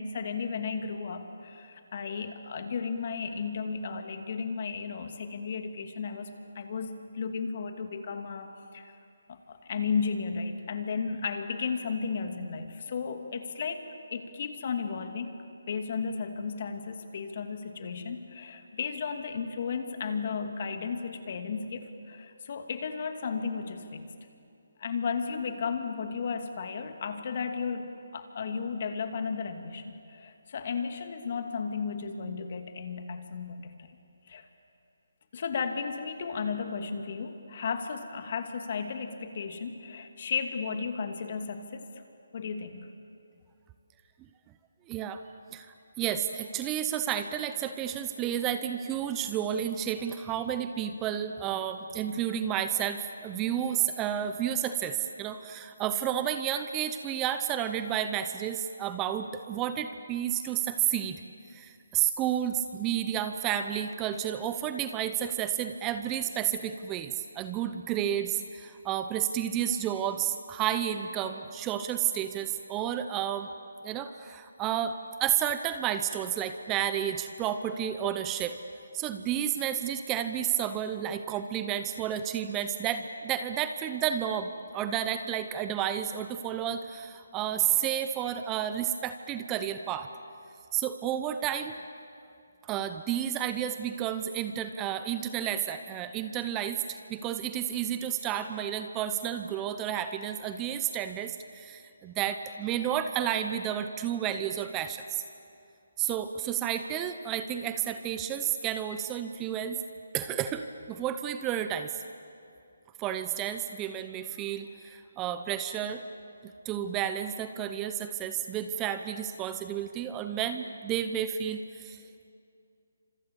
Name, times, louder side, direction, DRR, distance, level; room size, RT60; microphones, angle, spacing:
voice 1, 0.0-9.0 9.3-13.8 14.1-15.3 15.7-24.1 24.8-34.0 34.3-34.4 35.3-41.9 42.3-42.9, left 5 dB, 45° left, 6 dB, 2.6 m, -34 dB
voice 2, 44.9-45.2 45.5-45.7 46.0-61.2 61.5-73.5 73.8-78.6 78.9-90.1 90.7-91.7 92.6-105.2 106.0-109.8 110.1-112.0 113.0-116.0 116.4-122.0, right 10 dB, 15° right, 10 dB, 0.9 m, -31 dB
29.5 x 26.5 x 7.2 m, 2.5 s
figure-of-eight pair, 150°, 0 cm